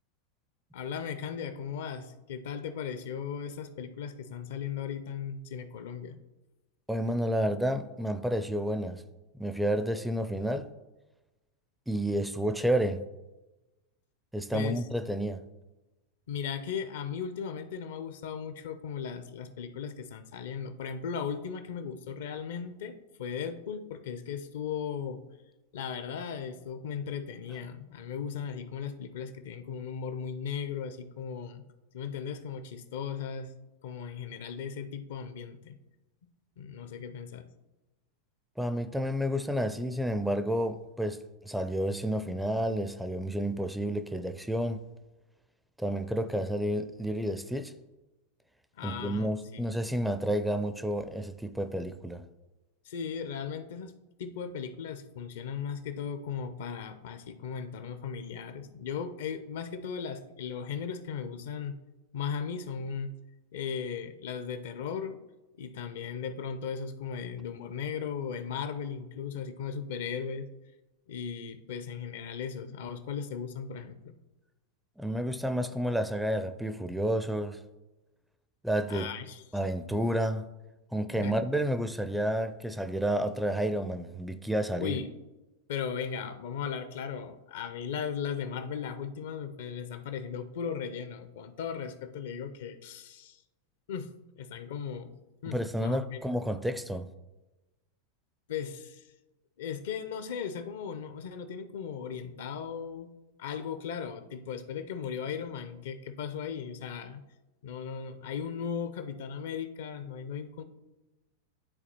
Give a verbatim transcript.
Háblame, Candia, ¿cómo vas? ¿Qué tal te pareció estas películas que están saliendo ahorita en Cine Colombia? Oye, mano, la verdad me han parecido buenas. Me fui a ver Destino Final y estuvo chévere. Está muy Pues entretenida. mira que a mí últimamente no me ha gustado mucho como las, las películas que están saliendo. Por ejemplo, la última que me gustó realmente fue Deadpool porque es que estuvo, la verdad, estuvo como entretenida. A mí me gustan así como las películas que tienen como un humor muy negro, así como, si me entiendes, como chistosas, como en general de ese tipo de ambiente. No sé qué pensás. Pues a mí también me gustan así, sin embargo, pues salió Destino Final, le salió Misión Imposible, que es de acción. También creo que va a salir Lilo y Stitch. Entonces no, Ah, no sí. sé si me atraiga mucho ese tipo de película. Sí, realmente esos tipos de películas funcionan más que todo como para, para así como entornos familiares. Yo, eh, más que todo, las, los géneros que me gustan más a mí son eh, las de terror y también de pronto esos como de, de humor negro, o de Marvel incluso, así como de superhéroes y pues en general esos. ¿A vos cuáles te gustan, por ejemplo? A mí me gusta más como la saga de Rápido y Furiosos, las de Ay, aventura. Aunque Marvel me gustaría que saliera otra vez Iron Man. Vi que iba a salir. uy, pero venga, vamos a hablar claro. A mí las, las de Marvel, las últimas, me, me están pareciendo puro relleno. Con todo respeto le digo que mm, están como Pero mm, están más o dando como menos. contexto. Pues es que no sé, está como, no, o sea, no tiene como orientado algo claro. Tipo, después de que murió Iron Man, ¿qué, qué pasó ahí? O sea, no, no, no, hay un nuevo Capitán América, no hay, no hay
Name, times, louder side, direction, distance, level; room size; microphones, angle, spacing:
voice 1, 0.7-6.2 14.5-14.8 16.3-25.2 25.7-31.6 31.9-33.5 33.8-35.7 36.6-37.5 48.8-49.6 52.9-53.9 54.2-61.8 62.1-63.1 63.5-65.2 65.6-70.5 71.1-74.1 78.9-79.4 81.1-81.4 84.8-85.2 85.7-93.4 93.9-95.1 95.4-96.2 98.5-99.1 99.6-103.1 103.4-107.2 107.6-110.6, left 7 dB, 55° left, 0.6 m, -37 dB
voice 2, 6.9-9.0 9.4-10.6 11.9-13.0 14.3-15.4 38.6-44.8 45.8-47.7 48.8-52.2 75.0-77.6 78.6-79.1 79.5-80.4 80.9-85.0 95.5-97.1, equal, ahead, 0.4 m, -30 dB
12.0 x 4.1 x 2.9 m
figure-of-eight pair, 90°, 0 cm